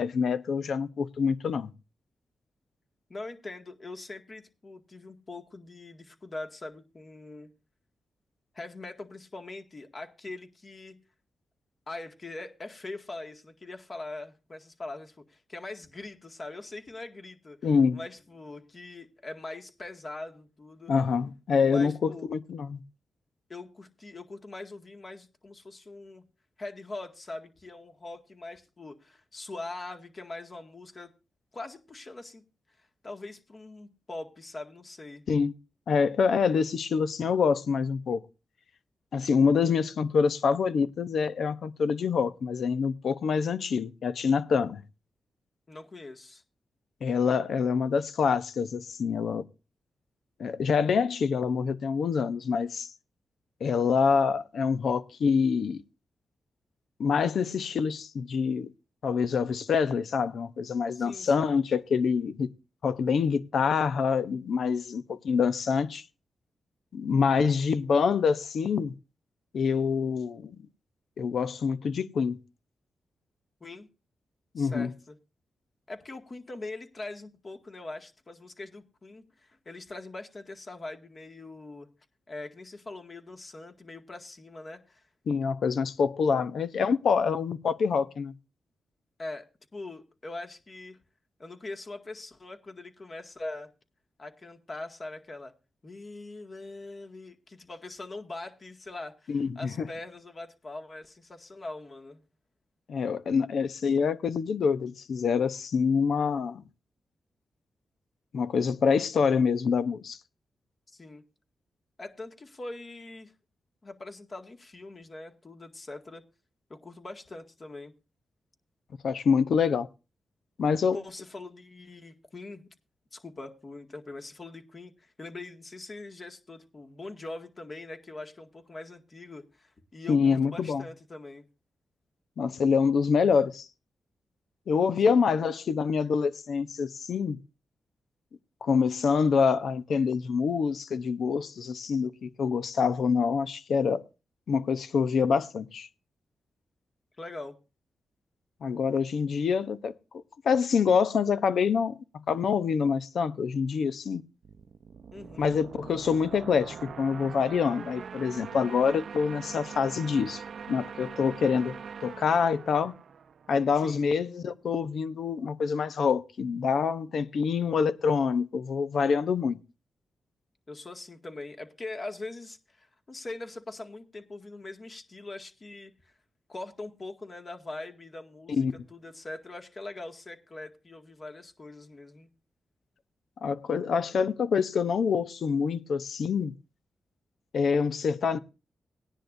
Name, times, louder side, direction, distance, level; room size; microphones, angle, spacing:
voice 1, 0.0-1.7 17.6-18.0 20.9-22.8 35.3-35.5 35.9-38.2 39.1-44.8 47.0-49.4 50.4-52.9 53.6-55.8 57.0-58.7 59.0-62.5 62.8-66.0 66.9-68.9 69.5-70.6 71.2-72.4 74.5-74.9 85.3-88.3 99.3-99.9 102.9-106.6 108.3-110.2 119.0-119.9 120.6-121.0 130.1-130.8 132.4-133.7 134.7-137.4 138.6-144.0 144.5-145.9 148.6-149.9 150.4-152.0 152.3-154.2 155.4-160.4 160.7-162.9 163.5-169.6 178.5-178.7 183.4-186.5 187.5-188.4, left 6 dB, 75° left, 0.8 m, -26 dB
voice 2, 3.1-7.5 8.5-11.0 11.9-20.9 21.7-22.3 23.5-26.2 26.6-31.1 31.5-32.4 32.8-35.2 45.7-46.4 60.9-61.6 73.6-73.9 74.6-75.2 75.9-81.9 82.3-85.0 89.2-91.0 91.4-93.7 94.2-95.5 95.8-102.2 110.9-111.2 112.0-113.3 113.8-116.2 116.7-117.9 120.9-122.7 123.1-131.5 135.1-135.2 147.2-147.6 155.1-155.5 163.8-164.0 170.7-176.1 176.5-182.3, left 2 dB, 45° left, 2.0 m, -42 dB
sound 1, 154.4-164.0, right 6 dB, 70° right, 0.6 m, -43 dB
18.0 x 10.0 x 2.6 m
cardioid pair, 60°, 0 cm